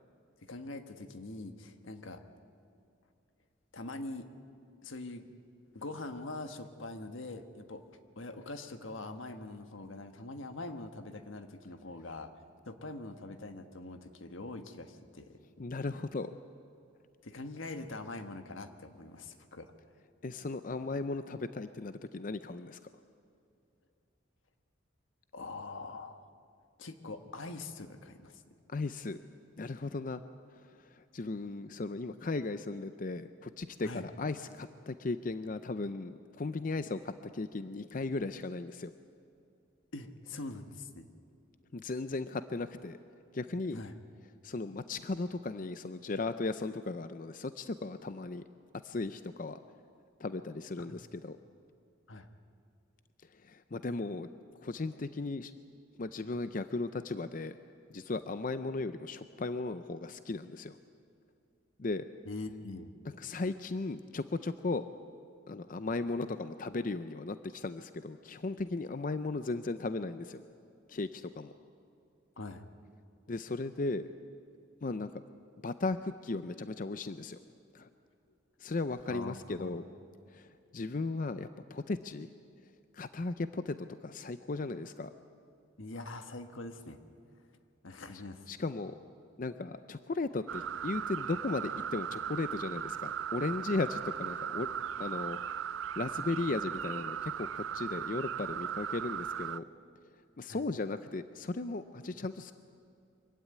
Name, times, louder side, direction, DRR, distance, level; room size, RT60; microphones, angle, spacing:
voice 1, 0.4-2.2 3.7-4.3 4.8-5.3 5.7-7.8 8.2-12.3 12.6-15.4 17.2-19.7 25.3-26.3 26.8-28.4 33.8-34.0 39.9-41.1 43.7-43.9 50.8-51.0 52.1-52.3 62.2-62.9 72.4-72.7 79.1-79.8 85.8-87.0 87.8-88.4 100.5-100.6, left 2 dB, 85° left, 8 dB, 1.4 m, -43 dB
voice 2, 15.6-16.3 20.2-22.8 28.7-29.2 29.6-30.2 30.7-38.9 41.7-43.0 43.3-43.8 44.4-48.4 48.8-49.6 50.2-51.4 53.3-54.3 54.6-55.5 56.0-57.6 57.9-60.8 61.8-62.1 63.2-64.9 65.5-70.4 70.9-71.5 73.3-74.1 74.8-75.2 75.6-77.4 77.7-77.9 78.6-79.8 80.3-82.3 82.9-85.1 88.5-88.9 89.4-94.7 95.0-95.4 96.0-99.6 100.4-102.5, left 3 dB, 45° left, 11 dB, 0.5 m, -36 dB
sound 1, 90.5-99.6, right 8 dB, 85° right, 0.5 m, -38 dB
24.0 x 15.5 x 9.6 m, 2.5 s
head